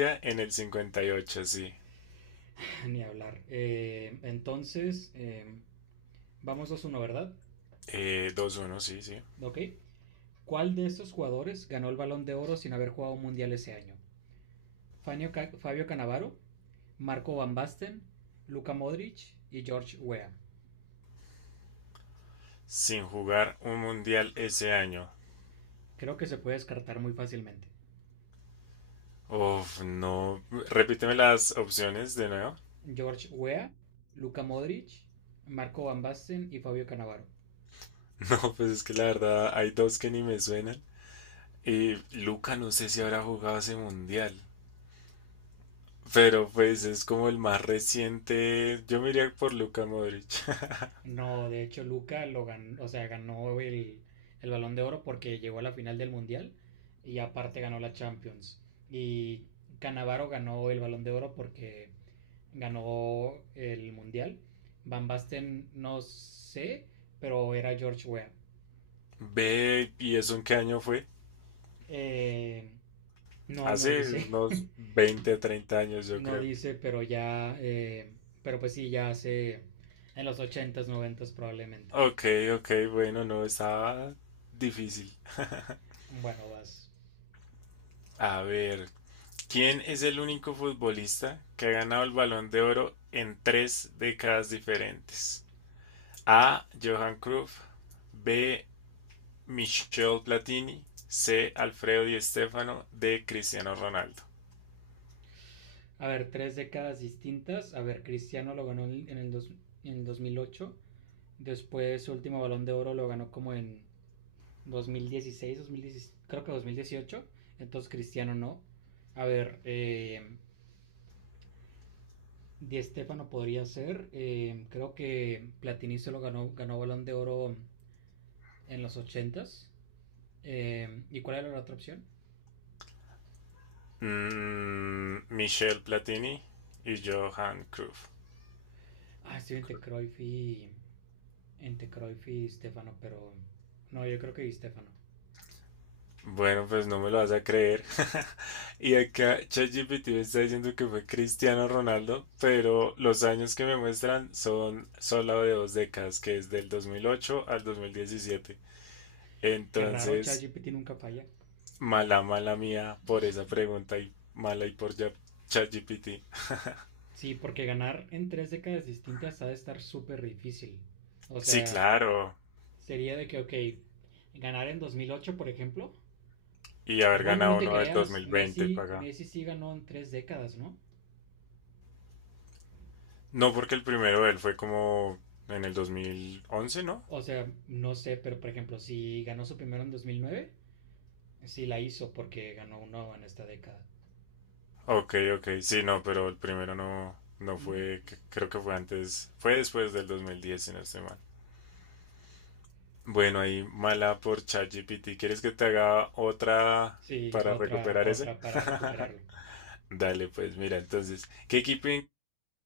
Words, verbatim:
En el cincuenta y ocho, sí. Ni hablar. Eh, entonces, eh, vamos dos uno, ¿verdad? Eh, dos uno, sí, sí. Ok. ¿Cuál de estos jugadores ganó el Balón de Oro sin haber jugado un mundial ese año? Fabio, Fabio Cannavaro, Marco Van Basten, Luka Modric y George Weah. Sin jugar un mundial ese año. Creo que se puede descartar muy fácilmente. Uf, no. Repíteme las opciones de nuevo. George Weah, Luka Modric, Marco Van Basten y Fabio Cannavaro. No, pues es que la verdad hay dos que ni me suenan. Y Luka no sé si habrá jugado ese mundial. Pero pues es como el más reciente. Yo me iría por Luka Modric. No, de hecho Luka lo ganó, o sea, ganó el, el Balón de Oro porque llegó a la final del mundial y aparte ganó la Champions. Y Cannavaro ganó el Balón de Oro porque ganó el mundial. Van Basten no sé, pero era George Weah. Ve, ¿y eso en qué año fue? Eh, no, Hace no dice. Unos veinte, treinta años yo no creo. No dice, pero ya, eh, pero pues sí, ya hace en los ochentas, noventas probablemente. Ok, ok, bueno, no, estaba difícil. Bueno, vas. A ver, ¿quién es el único futbolista que ha ganado el Balón de Oro en tres décadas diferentes? A. Johan Cruyff, B. Michel Platini, C. Alfredo Di Stéfano, D. Cristiano Ronaldo. A ver, tres décadas distintas. A ver, Cristiano lo ganó en el, dos, en el dos mil ocho. Después su último Balón de Oro lo ganó como en dos mil dieciséis, dos mil diecisiete, creo que dos mil dieciocho. Entonces Cristiano no. A ver, eh, Di Stéfano podría ser. Eh, creo que Platini solo ganó, ganó Balón de Oro en los ochentas. Eh, ¿Y cuál era la otra opción? Mm, Michel Platini y Johan Cruyff. Ah, estoy entre Cruyff y entre Cruyff y Di Stéfano, pero no, yo creo que Di Stéfano. Bueno, pues no me lo vas a creer. Y acá ChatGPT me está diciendo que fue Cristiano Ronaldo, pero los años que me muestran son solo de dos décadas, que es del dos mil ocho al dos mil diecisiete. Entonces, raro, ChatGPT nunca falla. Mala, mala mía por esa pregunta y mala y por ya ChatGPT. Sí, porque ganar en tres décadas distintas ha de estar súper difícil. O sea, sí, claro. Sería de que, ok, ganar en dos mil ocho, por ejemplo. Y haber ganado uno del dos mil veinte. Messi, para Messi sí ganó en tres décadas, ¿no? No, porque el primero de él fue como en el dos mil once, ¿no? O sea, no sé, pero por ejemplo, si ganó su primero en dos mil nueve, sí la hizo porque ganó uno en esta década. Ok, ok, sí, no, pero el primero no, no fue, creo que fue antes, fue después del dos mil diez, si no estoy mal. Bueno, ahí mala por ChatGPT. ¿Quieres que te haga otra sí, para otra, recuperar otra ese? Para recuperarlo. Dale, pues mira, entonces, ¿qué equipo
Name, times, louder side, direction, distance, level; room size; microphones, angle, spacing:
voice 1, 0.0-1.8 7.9-9.2 22.4-25.1 29.3-32.6 37.7-37.9 38.2-44.4 46.1-50.9 69.2-71.0 73.6-74.6 75.0-76.4 81.9-84.1 84.5-86.3 88.1-95.4 95.9-97.7 98.1-98.6 99.5-100.8 101.1-104.1 134.0-136.4 136.8-138.1 146.2-159.1 159.4-160.4 161.8-164.1 164.4-165.1 165.5-166.8 171.4-172.3 176.9-179.0 183.3-185.2 185.5-187.0 194.9-197.1 197.4-201.2 202.2-202.4 203.1-207.0 207.3-212.0, left 7 dB, 90° left, 0.8 m, -30 dB
voice 2, 2.6-5.6 6.4-7.3 9.4-9.7 10.5-13.9 15.0-16.3 17.0-18.0 18.5-20.3 26.0-27.6 32.8-33.7 34.2-35.0 35.5-37.2 51.0-54.0 54.4-56.5 57.0-58.5 58.9-59.4 59.8-61.9 62.5-64.4 64.9-66.8 67.2-68.3 71.9-72.7 73.5-74.7 76.1-78.1 78.4-79.6 80.2-81.9 86.1-86.9 105.3-109.5 109.8-110.7 111.4-113.8 114.7-117.2 117.6-118.6 119.2-120.4 122.6-127.6 128.7-129.7 130.4-132.0 139.2-140.7 141.6-143.4 143.9-144.9 152.5-152.6 159.7-161.3 163.0-163.4 167.1-170.8 171.3-171.8 172.9-173.8 174.3-175.9 177.1-180.8 187.1-190.5 191.4-193.8 197.6-197.8 207.0-209.2, right 10 dB, 75° right, 1.0 m, -36 dB
5.3 x 2.5 x 3.7 m
omnidirectional pair, 2.4 m